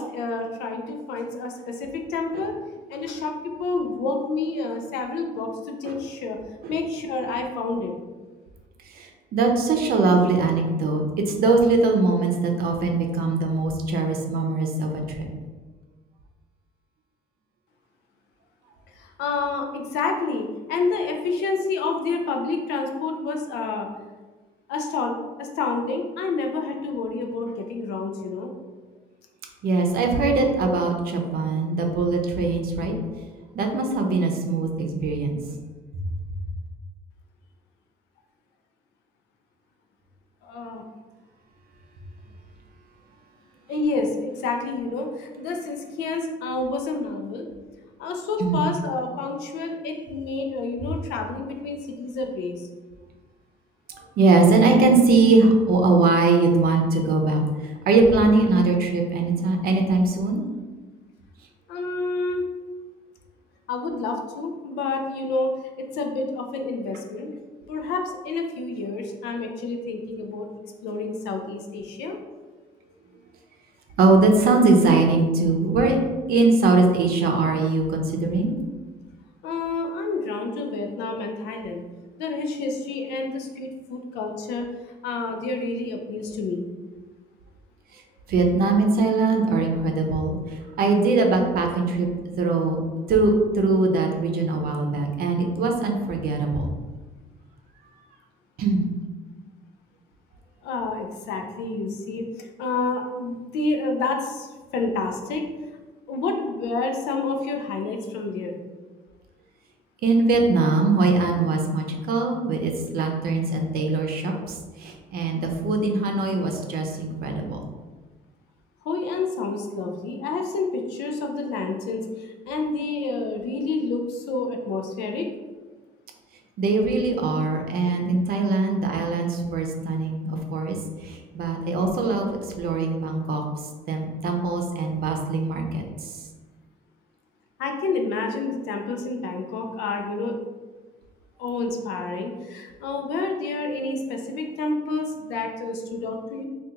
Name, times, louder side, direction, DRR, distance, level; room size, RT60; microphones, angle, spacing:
voice 1, 0.0-2.5 2.9-6.4 6.7-7.9 19.0-23.9 24.7-28.5 40.4-40.8 43.7-47.5 48.0-52.7 61.7-62.5 63.7-65.5 65.8-67.3 67.7-70.5 70.8-72.2 79.4-81.8 82.2-84.7 85.0-86.7 100.6-104.5 104.7-105.5 106.1-108.5 118.9-125.3 137.6-140.3 141.4-146.5, left 3 dB, 85° left, 3 dB, 0.5 m, -29 dB
voice 2, 8.9-15.3 29.6-32.9 33.5-35.4 48.4-48.6 54.0-60.4 74.0-76.0 76.3-78.5 88.3-92.1 92.4-92.8 93.1-96.7 98.6-98.8 110.0-117.6 126.6-133.4 133.9-135.8, right 3 dB, 65° right, 3 dB, 0.6 m, -21 dB
2.8 x 2.4 x 3.6 m, 1.3 s
cardioid pair, 110°, 17 cm